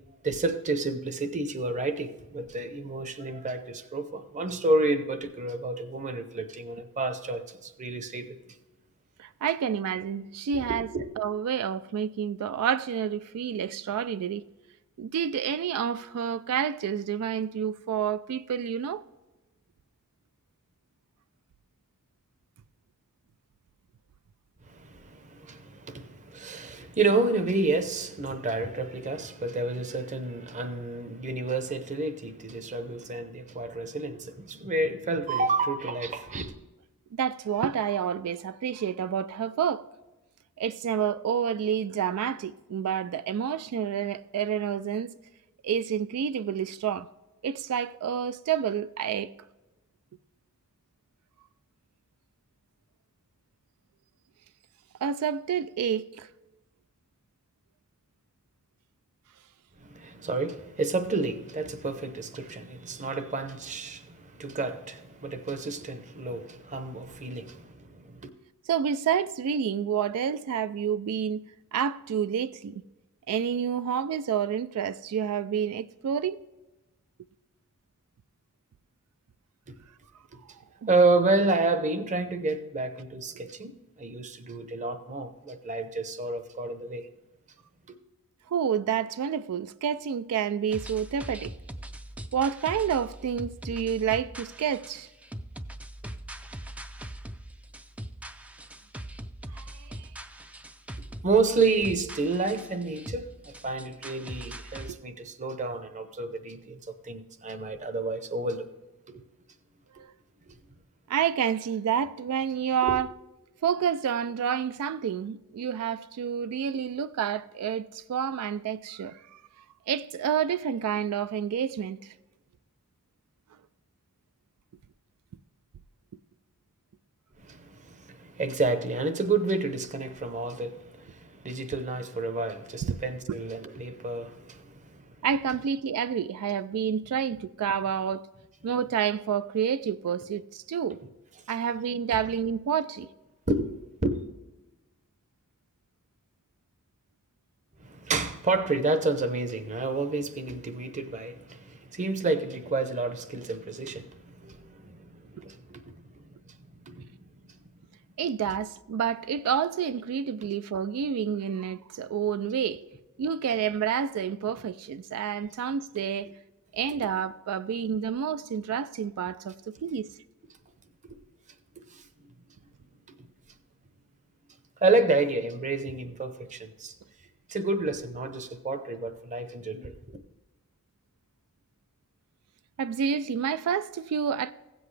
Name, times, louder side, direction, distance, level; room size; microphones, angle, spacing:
voice 1, 0.2-8.4 10.7-11.0 24.7-36.5 59.8-68.3 80.9-87.1 101.2-106.8 107.0-108.7 109.1-109.2 112.8-112.9 127.4-135.0 143.5-143.7 144.0-144.2 147.8-155.9 156.9-157.1 171.9-172.0 174.8-177.0 177.5-180.2, right 3 dB, 35° right, 0.8 m, -30 dB
voice 2, 9.2-10.9 11.2-14.4 15.0-19.0 37.1-39.8 40.6-45.1 45.6-47.1 47.4-49.3 55.0-56.3 68.7-71.5 71.7-72.8 73.3-76.4 88.5-91.6 92.3-95.1 99.5-100.1 104.9-105.0 110.0-110.1 111.1-113.1 113.6-119.4 119.9-122.1 132.9-133.0 133.3-133.4 135.2-138.2 138.6-141.0 141.5-143.1 158.2-162.8 163.2-166.3 166.7-170.1 182.8-184.5, right 8 dB, 90° right, 0.3 m, -29 dB
sound 1, 90.7-104.9, right 1 dB, 5° right, 0.3 m, -42 dB
16.0 x 7.8 x 3.3 m
head